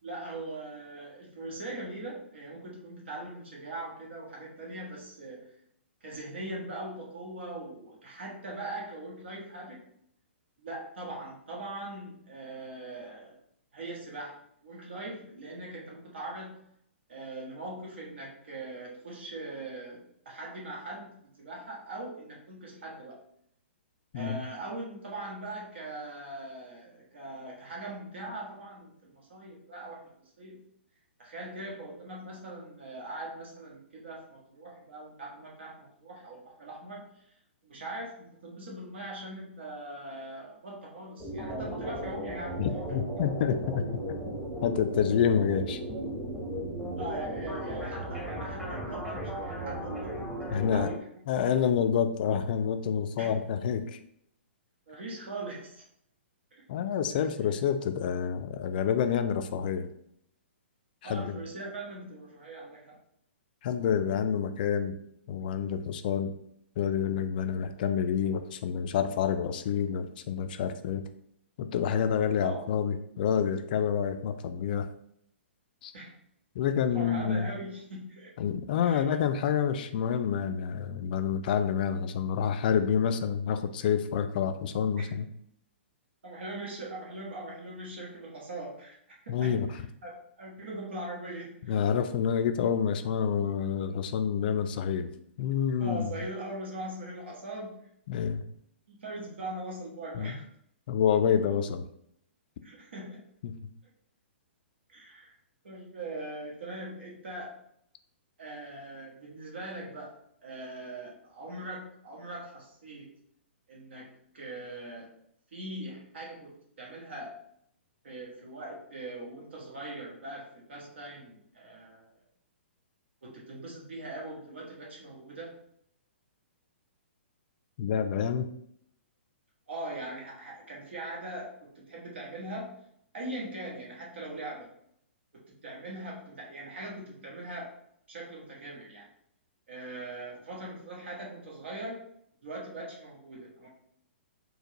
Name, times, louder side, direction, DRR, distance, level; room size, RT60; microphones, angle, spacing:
voice 1, 0.0-5.5 6.0-9.8 10.6-13.3 13.7-14.3 14.6-16.5 17.1-21.1 21.4-23.2 24.1-30.1 30.4-30.6 31.2-37.1 37.6-42.6 43.1-43.2 47.0-51.0 53.2-53.3 54.9-55.8 61.0-63.0 72.4-72.6 75.9-76.2 76.9-78.3 78.8-79.2 85.0-85.1 86.2-88.9 89.2-89.7 90.0-91.8 95.8-97.8 98.9-100.4 102.6-103.2 104.9-105.3 105.6-107.5 108.4-110.1 110.4-113.1 113.7-115.1 115.5-117.3 118.0-122.2 123.2-125.6 129.7-132.7 133.1-134.7 135.3-137.7 138.1-139.1 139.7-142.0 142.4-143.7, right 2 dB, 65° right, -3 dB, 1.3 m, -41 dB
sound 1, 41.2-50.9, right 1 dB, 5° right, 0.9 m, -36 dB
voice 2, 42.6-43.8 44.6-45.8 50.5-50.9 51.3-54.0 56.7-59.9 61.0-61.4 63.6-65.0 65.3-66.3 66.8-71.0 71.6-74.9 75.8-75.9 76.6-77.5 78.4-85.3 89.3-89.7 91.7-95.1 95.4-96.1 98.1-98.4 100.1-100.3 100.9-101.9 103.4-103.5 127.8-128.5, left 8 dB, 50° left, 9 dB, 0.3 m, -28 dB
4.3 x 2.2 x 2.8 m, 0.70 s
figure-of-eight pair, 125°, 7 cm